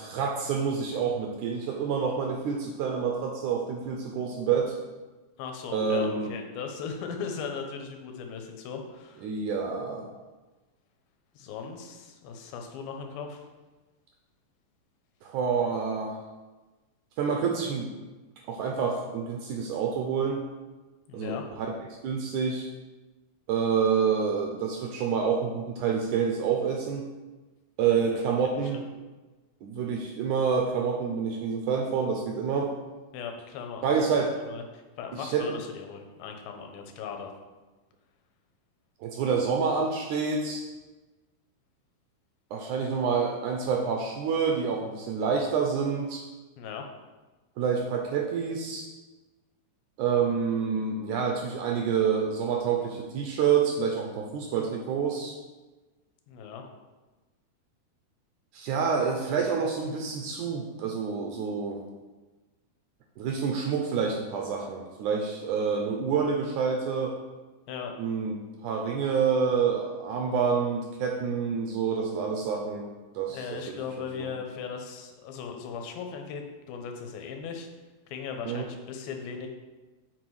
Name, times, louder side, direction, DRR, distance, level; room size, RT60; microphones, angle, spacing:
voice 1, 0.0-4.8 5.7-6.3 9.2-10.1 15.2-16.2 17.2-17.9 18.5-20.4 21.1-21.7 22.0-22.7 23.5-27.1 27.8-28.8 29.6-32.7 33.8-34.3 35.2-35.5 39.0-40.6 42.5-46.2 47.6-48.9 50.0-55.4 58.5-61.8 63.2-67.2 68.0-68.4 68.6-72.9 73.1-73.8 74.2-74.3 78.5-78.7, right 6 dB, 80° right, 1 dB, 1.9 m, -28 dB
voice 2, 5.4-9.3 11.3-13.5 21.1-21.5 28.1-28.9 33.1-37.3 46.6-46.9 56.3-56.6 67.7-67.9 73.3-77.7 78.1-79.5, left 6 dB, 85° left, 4 dB, 2.7 m, -38 dB
Keyboard (musical), 5.8-8.6, left 5 dB, 55° left, 2.9 m, -49 dB
8.1 x 4.8 x 4.7 m, 1.2 s
omnidirectional pair, 4.1 m